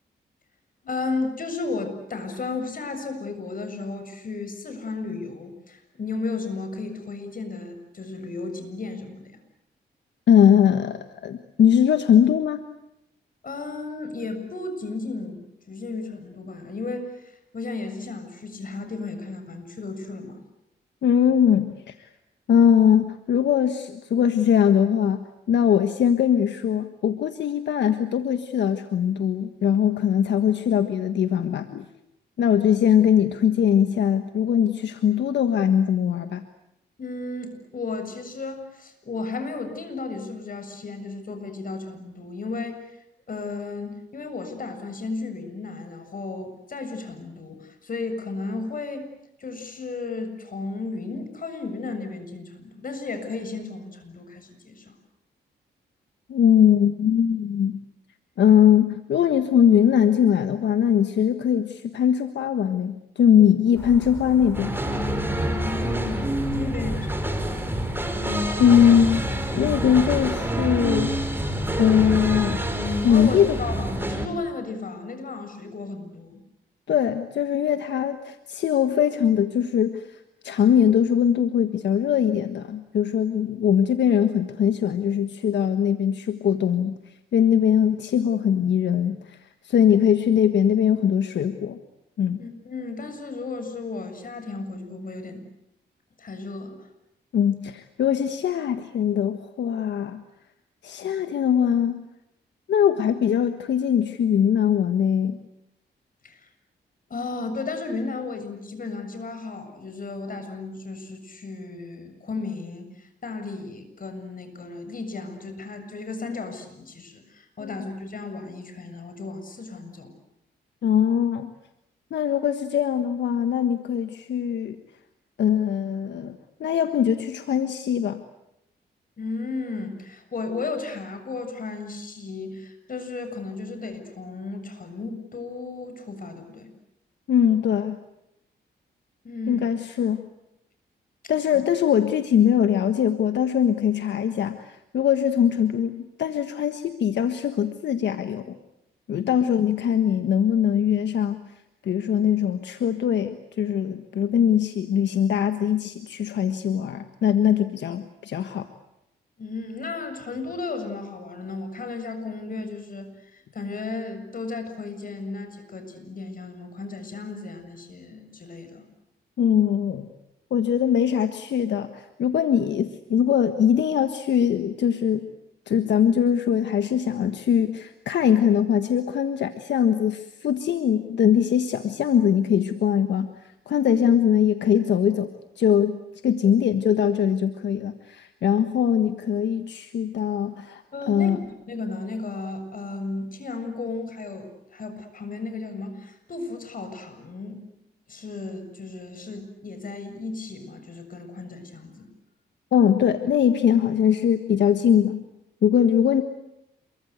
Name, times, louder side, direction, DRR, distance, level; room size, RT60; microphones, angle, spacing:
voice 1, 0.9-9.4 13.4-20.4 37.0-42.8 43.3-55.0 65.4-67.4 73.1-76.4 92.4-95.4 96.2-96.9 106.2-106.5 107.1-120.1 129.2-136.7 139.2-139.7 141.2-141.3 159.4-168.9 190.9-197.6 198.1-202.1, left 3 dB, 50° left, 8 dB, 7.1 m, -34 dB
voice 2, 10.3-12.6 21.0-22.1 22.5-31.9 32.4-36.4 56.3-57.8 58.4-64.8 68.6-69.2 69.5-71.1 71.8-72.7 73.0-73.6 76.9-86.9 87.3-89.4 89.6-91.8 92.2-92.4 97.3-100.2 100.8-102.0 102.7-105.4 117.6-117.7 120.8-121.5 122.1-124.8 125.4-128.2 137.3-138.0 139.5-140.2 141.3-148.5 149.1-151.4 151.8-158.7 169.4-170.1 170.5-175.3 175.7-183.3 183.7-186.0 186.2-190.8 191.1-191.4 202.7-205.2 205.6-206.2, left 9 dB, 80° left, 9 dB, 1.5 m, -21 dB
sound 1, 63.7-74.0, left 1 dB, 15° left, 6.6 m, -36 dB
sound 2, 64.5-74.3, right 1 dB, 10° right, 5.1 m, -27 dB
28.5 x 24.0 x 8.1 m, 0.83 s
cardioid pair, 85°, 18 cm